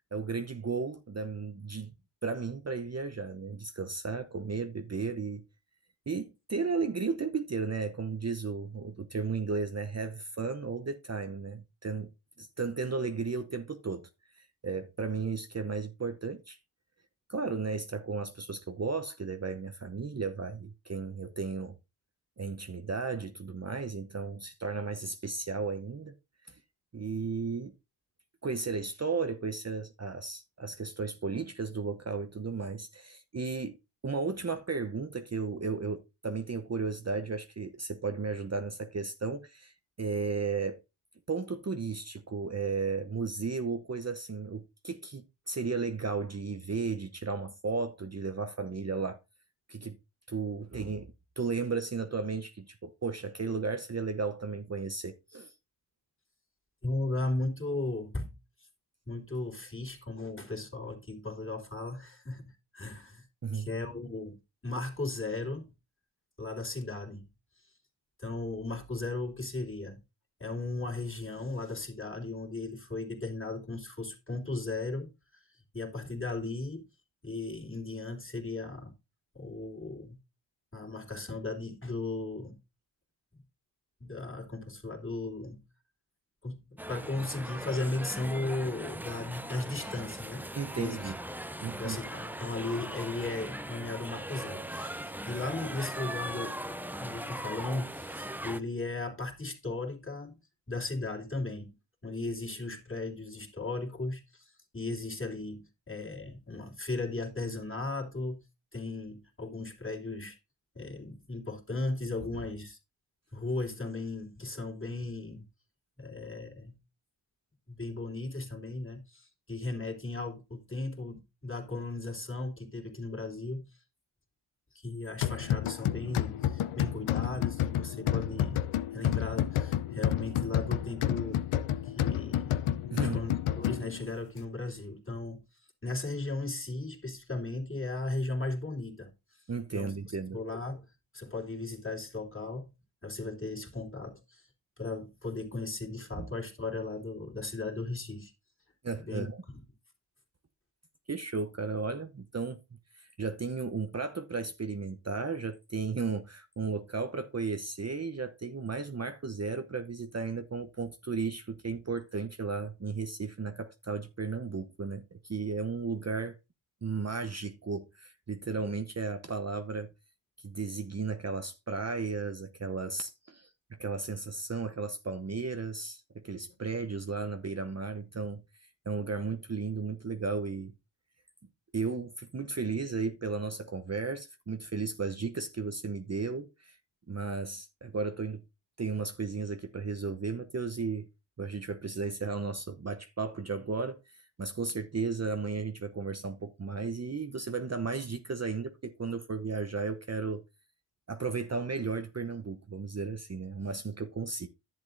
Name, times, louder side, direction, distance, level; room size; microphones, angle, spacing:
voice 1, 0.1-1.9 2.2-5.4 6.1-12.1 12.4-14.1 14.4-16.6 17.3-21.8 22.4-26.1 26.5-26.6 26.9-27.7 28.4-33.8 34.0-40.8 41.3-49.2 49.7-50.0 50.3-55.5 63.4-63.7 90.5-91.2 91.6-92.0 132.9-133.2 139.5-140.4 146.2-146.3 148.8-149.4 151.1-152.6 152.9-166.4 166.8-169.9 170.4-173.5 173.8-180.7 181.7-186.8 187.1-188.4 188.8-191.1 191.4-200.4 201.1-204.5, right 4 dB, 30° right, 0.9 m, -34 dB
voice 2, 56.8-58.3 59.1-63.2 63.5-64.4 64.6-65.7 66.4-67.3 68.2-70.0 70.4-75.1 75.7-76.9 77.2-78.9 79.3-80.2 80.7-82.6 83.3-83.4 84.0-85.6 86.4-91.1 91.8-100.4 100.7-101.7 102.0-108.4 108.7-110.4 110.7-112.8 113.3-115.4 116.0-116.8 117.7-123.7 124.7-131.4 131.8-132.6 133.0-135.4 135.8-139.1 139.7-140.8 141.1-142.7 143.0-144.5 144.8-148.3 149.0-149.3, left 2 dB, 25° left, 3.1 m, -36 dB
sound 1, 86.8-98.6, right 1 dB, 5° right, 0.7 m, -40 dB
Wind instrument woodwind instrument, 90.4-94.0, right 2 dB, 55° left, 2.6 m, -59 dB
sound 2, 125.2-134.1, left 11 dB, 85° left, 0.6 m, -30 dB
11.0 x 7.7 x 2.6 m
cardioid pair, 40°, 49 cm